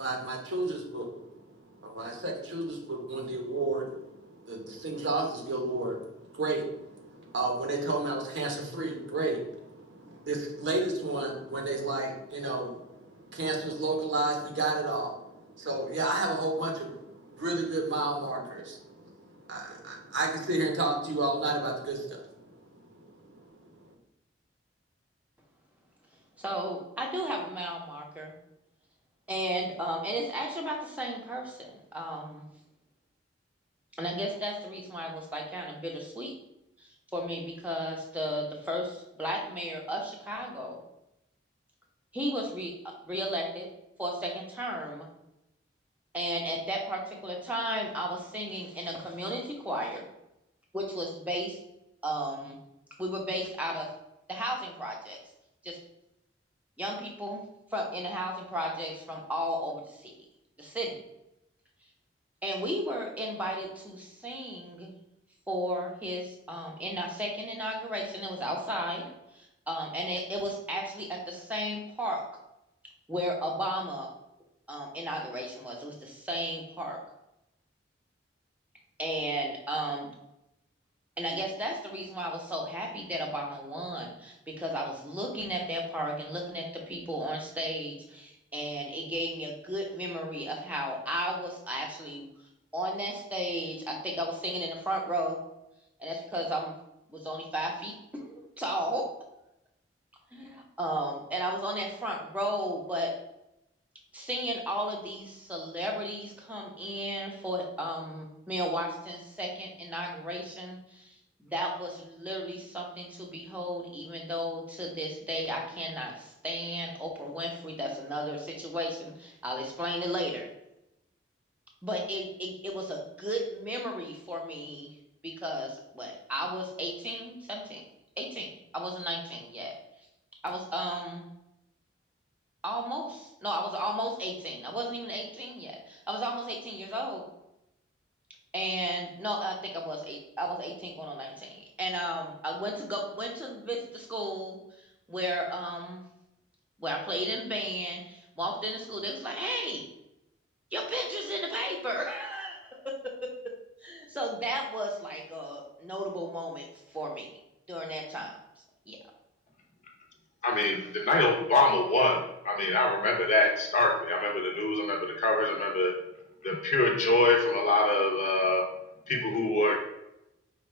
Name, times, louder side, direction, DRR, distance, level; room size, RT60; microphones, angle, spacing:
voice 1, 0.0-22.6 22.9-23.9, right 2 dB, 85° right, 1 dB, 1.0 m, -32 dB
voice 2, 26.4-28.3 29.3-32.4 34.0-36.3 36.8-40.8 42.1-42.7 43.0-43.7 44.0-45.1 46.1-50.0 50.7-51.6 52.0-52.6 53.0-53.9 54.3-55.2 55.6-55.8 56.8-57.4 57.7-60.1 60.6-60.9 62.4-64.9 65.5-72.2 73.1-74.1 74.7-77.0 79.0-80.1 81.2-92.3 92.7-95.4 96.0-96.7 97.1-99.0 100.3-103.1 104.1-111.1 111.4-120.5 121.8-124.9 125.2-127.8 128.2-129.7 130.4-131.2 132.6-137.2 138.5-146.0 146.8-149.9 150.7-152.8 153.8-157.3 157.7-158.3 158.9-159.0, equal, 10° right, -1 dB, 0.8 m, -34 dB
voice 3, 160.4-162.2 162.4-165.9 166.4-168.6 169.1-169.8, left 2 dB, 40° left, 1 dB, 0.8 m, -25 dB
5.0 x 2.3 x 4.4 m, 0.85 s
head